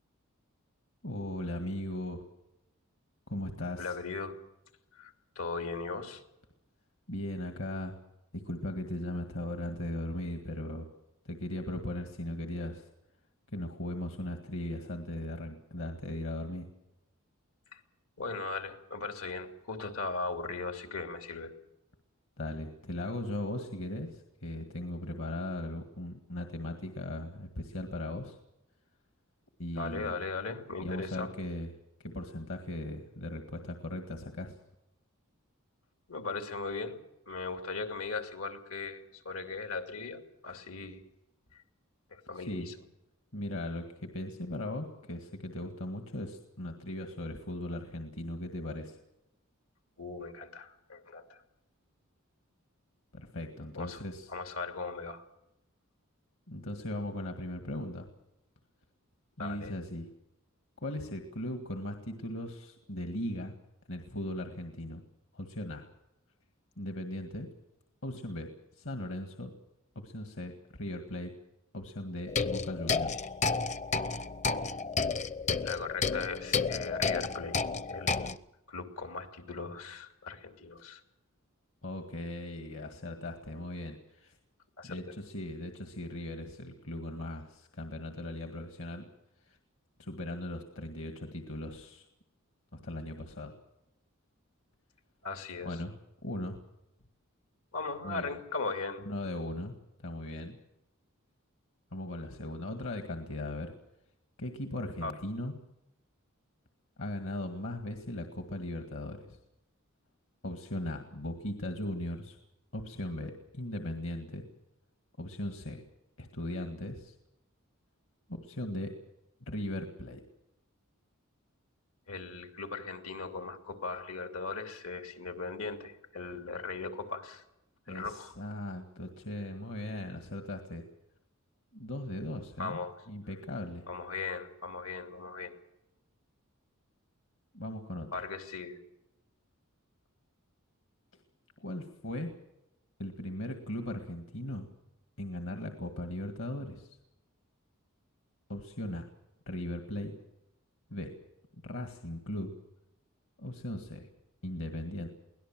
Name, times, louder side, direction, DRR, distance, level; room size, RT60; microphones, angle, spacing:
voice 1, 1.0-2.2 3.3-4.0 7.1-7.9 8.3-10.9 11.3-12.9 13.5-16.7 22.4-28.4 29.6-30.2 30.8-31.7 32.0-34.6 42.4-42.7 43.3-49.0 53.1-54.3 56.5-58.1 59.4-60.1 60.8-63.5 63.9-65.0 65.3-65.9 66.8-67.5 68.0-69.5 70.0-71.3 71.7-73.3 81.8-84.4 84.8-89.1 89.5-89.6 90.0-92.1 92.7-93.5 95.6-95.9 96.2-96.6 98.0-98.3 99.1-99.7 100.0-100.6 101.9-103.7 104.4-105.5 107.0-109.4 110.4-112.4 112.7-114.4 115.2-115.8 116.2-117.2 118.3-118.9 119.5-120.2 127.9-130.8 131.7-132.8 133.1-133.9 137.5-138.1 141.6-142.3 143.0-144.7 145.2-147.0 148.5-149.0 149.5-150.1 150.9-151.1 151.6-152.5 153.4-154.1 154.4-155.1, left 1 dB, 65° left, 6 dB, 1.9 m, -38 dB
voice 2, 3.8-4.4 4.9-6.2 17.7-17.8 18.2-21.5 29.7-31.3 36.1-37.0 37.3-41.0 41.5-41.6 42.1-42.7 50.0-51.4 53.8-54.0 54.3-55.3 59.4-59.7 75.6-77.6 77.9-78.3 78.7-81.0 84.8-85.1 95.2-95.8 97.7-99.0 105.0-105.1 122.1-127.4 127.9-128.3 132.6-133.0 133.9-135.6 138.1-138.8, left 4 dB, 85° left, 6 dB, 2.9 m, -38 dB
sound 1, 72.3-78.4, left 4 dB, 35° left, 0.7 m, -31 dB
23.5 x 17.5 x 7.5 m, 0.87 s
head